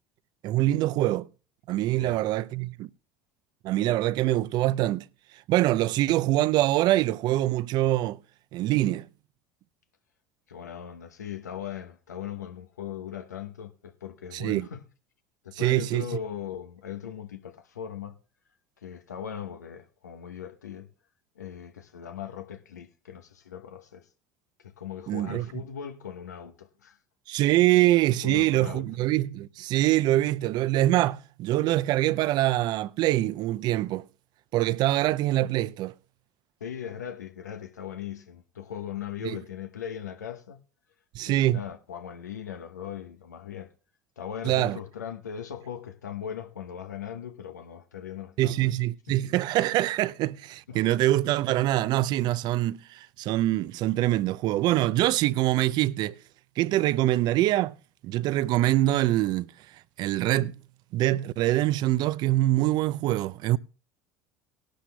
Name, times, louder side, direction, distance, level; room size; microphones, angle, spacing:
voice 1, 0.4-1.3 1.7-2.9 3.6-5.0 5.5-8.2 8.5-9.1 14.3-14.7 15.6-16.0 25.1-25.5 27.3-34.0 34.5-35.9 39.2-39.4 41.2-41.6 44.4-44.8 48.4-56.1 56.6-57.7 58.0-59.5 60.0-60.5 60.9-63.6, right 15 dB, 55° right, 0.4 m, -24 dB
voice 2, 10.5-14.9 15.4-18.2 18.8-20.9 21.4-24.1 24.6-27.0 28.2-28.8 36.6-40.6 41.3-43.7 44.2-48.7 49.1-49.2 50.7-50.8, left 9 dB, 90° left, 0.9 m, -39 dB
18.5 x 11.5 x 2.2 m
hypercardioid pair, 75°, 9 cm